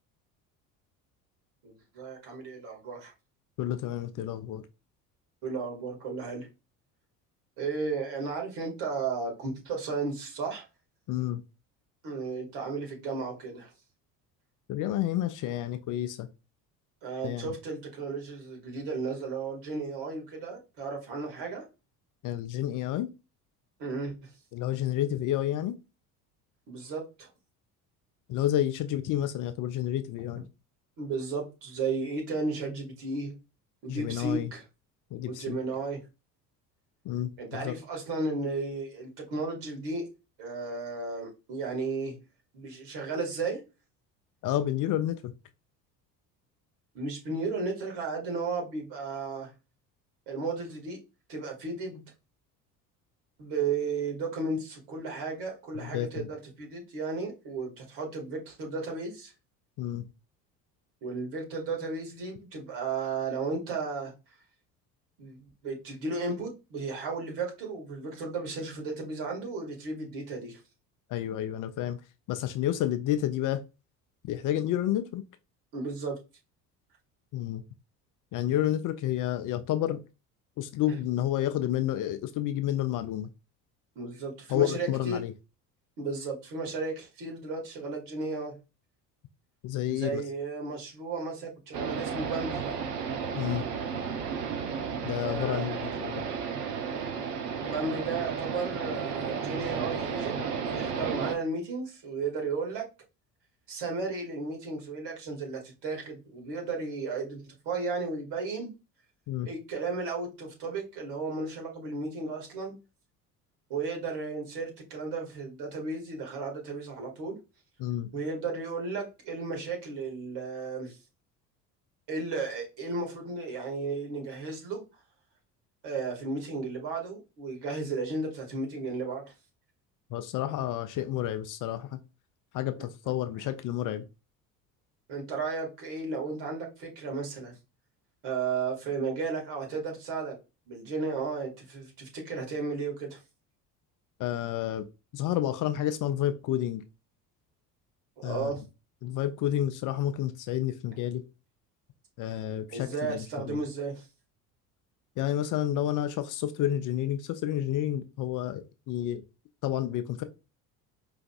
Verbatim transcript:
ازيك عامل ايه الاخبار؟ كله تمام، انت ايه الاخبار؟ ايه الاخبار كل حاجه. ايه انا عارف ان انت كمبيوتر ساينس صح؟ امم إيه، انت عامل ايه في الجامعه وكده؟ الجامعة هي ماشية يعني كويسة. آه، يعني شفت التكنولوجيز الجديده اللي نازله اللي هو جين اي اي وكده تعرف عنه حاجه؟ الجين اي اي امم اللي هو جنريتيف اي اي يعني، بالظبط. اللي هو زي شات جي بي تي مثلا يعتبر جنريتيف اي اي. بالظبط زي ايه تاني شات جي بي تي وديب جيميناي سيك وديب سيك. وجيميناي. امم انت عارف بالظبط. اصلا ان التكنولوجي دي آه يعني مش شغاله ازاي؟ اه، بالنيورال نتورك. مش بنيورال نتورك على قد ان هو بيبقى المودلز دي تبقى فيدد بدوكيومنتس وكل حاجه، كل حاجه داتا. تقدر تفيدد يعني، وبتتحط في فيكتور داتابيز. امم والفيكتور داتابيز دي بتبقى لو انت بتديله انبوت بيحول لفيكتور، وفي الفيكتور ده بيسيرش في الداتابيز عنده ويريتريف الداتا دي. ايوه ايوه انا فاهم، بس عشان يوصل للداتا دي بقى بيحتاج النيورال نتورك. بالظبط. امم يعني النيورال نتورك هي يعتبر اسلوب ان هو ياخد منه، اسلوب يجيب منه المعلومة. بالظبط في هو مشاريع بيتمرن كتير. عليه. بالظبط في مشاريع كتير دلوقتي شغاله بجينيا. زي ايه بس؟ زي مشروع مثلا كنت شغال عليه اسمه بامبي. امم ده عبارة عن ايه المشروع ده؟ بامبي ده يعتبر جيني اي ايجنت بيحضر معانا الميتينجز ويقدر يقول لك سمري للميتينجز وايه الاكشنز اللي هتتاخد، وبيقدر يايدنتيفاي يعني ويبين امم ايه الكلام الاوت اوف توبيك اللي هو ملوش علاقه بالميتينج اصلا، ويقدر ينسيرت الكلام ده في الداتابيز، يدخله على الداتابيز على طول. امم ويقدر يقول لك ايه المشاكل ال- ايه ال- إيه المفروض ن- يعني نجهز له آه، في الميتينج اللي بعده، ويجهز الاجنده بتاعت الميتينج اللي بعده. هو الصراحة شيء مرعب الصراحة، حاجة بتتطور بشكل مرعب. انت رايك ايه لو انت عندك فكره مثلا آه، في مجالك او هتقدر تساعدك بالجيني اه تف- تفتكر هتعمل ايه وكده؟ آه ظهر مؤخرا حاجة اسمها الفايب كودينج. آه اه. الفايب كودينج الصراحة ممكن تساعدني في مجالي آه ازاي بشكل مش هتستخدمه طبيعي. ازاي؟ يعني مثلا لو أنا شخص سوفت وير انجينيرنج، سوفت وير انجينيرنج هو ي... طبعا بيكون فاهم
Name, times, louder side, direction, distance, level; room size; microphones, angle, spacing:
voice 1, 1.6-3.1 5.4-6.5 7.6-10.7 12.0-13.7 17.0-21.6 23.8-24.3 26.7-27.3 31.0-33.3 33.8-34.6 35.3-36.0 37.4-40.1 40.4-42.1 42.5-43.6 46.9-49.5 50.3-51.0 51.3-52.0 53.4-59.3 61.0-64.1 65.2-70.6 75.7-76.2 80.9-81.0 84.0-85.2 86.0-88.5 89.9-92.6 95.2-95.8 97.0-97.1 97.6-102.8 103.7-108.7 109.5-112.7 113.7-117.4 118.1-121.0 122.1-124.8 125.8-129.2 132.8-132.9 135.1-137.5 138.2-140.3 140.7-143.2 148.2-148.6 152.7-154.1, right 4 dB, 55° right, 2.0 m, -34 dB
voice 2, 3.6-4.6 11.1-11.4 14.7-16.3 17.2-17.5 22.2-23.1 24.5-25.8 28.3-30.4 33.9-34.5 35.1-35.6 37.0-37.7 44.4-45.3 55.7-56.3 59.8-60.1 71.1-72.0 72.3-73.6 74.2-75.2 77.3-77.6 78.3-80.0 80.6-83.3 84.5-85.3 89.6-90.2 93.3-93.6 95.0-96.2 109.3-109.5 117.8-118.1 130.1-132.0 132.5-134.0 144.2-144.9 145.1-146.8 148.2-148.5 149.0-151.2 152.2-153.6 155.2-159.2 159.6-160.2, left 12 dB, 40° left, 0.5 m, -30 dB
sound 1, 91.7-101.3, right 6 dB, 75° right, 0.9 m, -33 dB
4.8 x 3.3 x 2.4 m
figure-of-eight pair, 60°, 48 cm